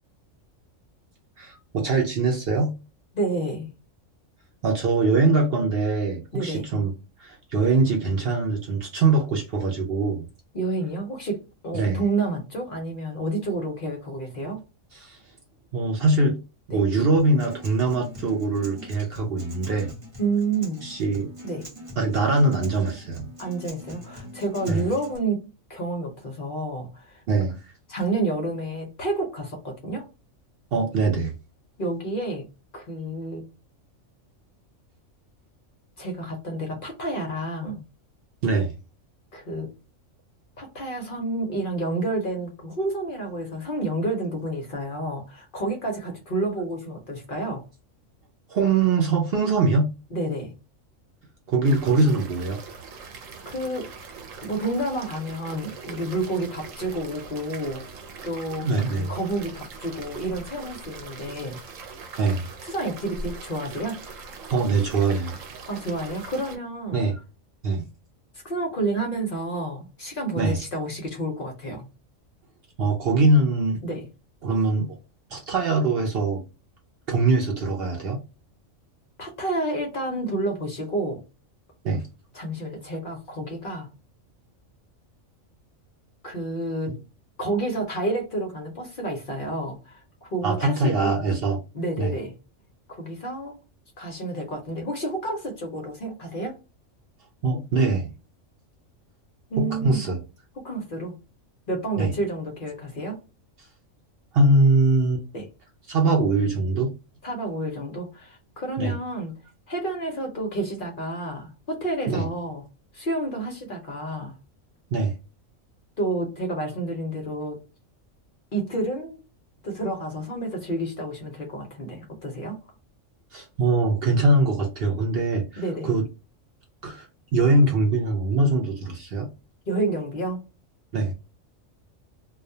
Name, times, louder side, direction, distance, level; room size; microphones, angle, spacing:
voice 1, 1.4-2.7 4.6-6.9 7.2-10.3 11.7-12.0 14.9-15.2 15.7-16.4 16.7-19.9 20.8-21.3 22.0-23.3 24.7-24.8 27.3-27.6 30.7-31.3 38.4-38.7 48.5-49.9 51.5-52.6 58.6-59.1 62.2-62.5 64.5-65.4 66.9-67.2 67.6-67.9 70.4-70.7 72.8-73.8 74.4-75.0 75.3-76.4 77.1-78.2 81.8-82.0 90.4-91.6 92.0-92.1 97.4-98.1 99.6-100.2 102.0-102.2 104.3-105.2 105.9-106.9 108.8-109.0 112.1-112.3 114.9-115.1 123.3-126.0 126.8-127.1 127.3-129.3 130.9-131.1, right 3 dB, 60° right, 0.7 m, -22 dB
voice 2, 3.1-3.7 6.3-6.7 10.5-14.6 16.7-16.8 20.2-20.9 21.4-21.6 23.4-25.4 25.7-27.2 27.9-30.0 31.8-32.4 32.7-33.5 36.0-37.8 39.3-39.7 40.6-47.6 50.1-50.5 53.5-53.9 54.4-57.8 58.2-58.7 59.0-61.6 62.6-64.0 65.7-67.0 68.4-71.9 73.8-74.0 79.2-81.2 82.3-83.9 86.2-86.9 87.4-90.9 91.7-92.3 92.9-93.6 94.0-96.6 99.5-100.0 100.6-101.1 101.7-103.2 105.3-105.4 107.2-109.4 109.7-112.6 112.9-114.4 116.0-117.6 118.5-119.2 119.6-122.6 125.6-125.9 129.7-130.4, right 2 dB, 50° left, 0.7 m, -29 dB
Acoustic guitar, 17.2-25.2, left 1 dB, 30° right, 0.7 m, -43 dB
sound 1, 51.6-66.6, right 4 dB, 80° right, 0.9 m, -41 dB
2.3 x 2.2 x 2.6 m
omnidirectional pair, 1.3 m